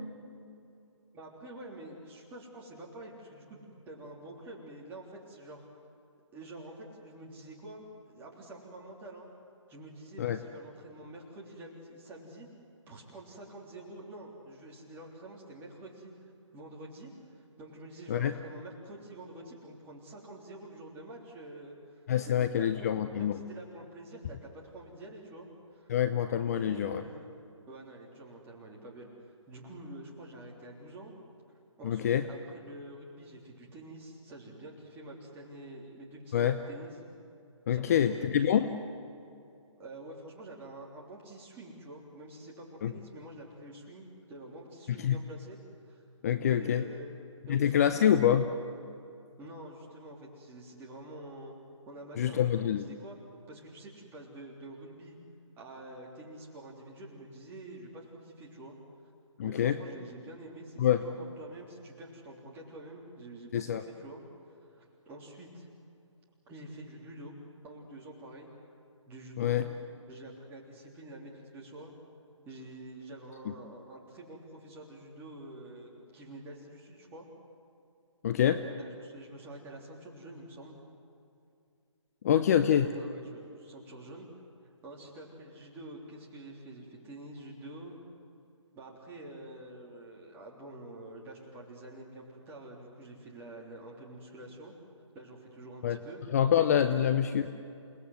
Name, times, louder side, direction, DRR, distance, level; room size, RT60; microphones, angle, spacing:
voice 1, 1.1-5.7 6.3-9.3 9.7-12.5 12.9-16.1 16.5-25.5 25.7-25.9 26.5-27.3 27.7-29.1 29.5-31.1 31.8-36.9 37.7-38.6 39.8-45.6 45.9-46.0 46.4-47.1 47.5-48.3 49.4-51.6 51.9-53.2 53.5-55.2 55.6-58.8 59.4-64.2 64.4-65.7 66.5-67.3 67.6-68.5 69.1-69.6 70.1-71.9 72.4-77.2 78.8-80.8 82.4-84.3 84.6-88.0 88.7-94.7 95.1-96.2 96.9-97.2, right 1 dB, 15° right, -2 dB, 3.4 m, -47 dB
voice 2, 22.1-23.4 25.9-27.0 31.8-32.2 36.3-36.6 37.7-38.7 42.8-42.9 45.0-45.2 46.2-46.8 47.5-48.5 52.2-52.8 59.4-59.8 60.8-61.0 63.5-63.8 69.4-69.6 78.2-78.6 82.2-82.9 95.8-96.0 96.3-97.4, left 9 dB, 30° left, 9 dB, 0.8 m, -26 dB
29.0 x 18.5 x 7.9 m, 2.5 s
figure-of-eight pair, 150°, 16 cm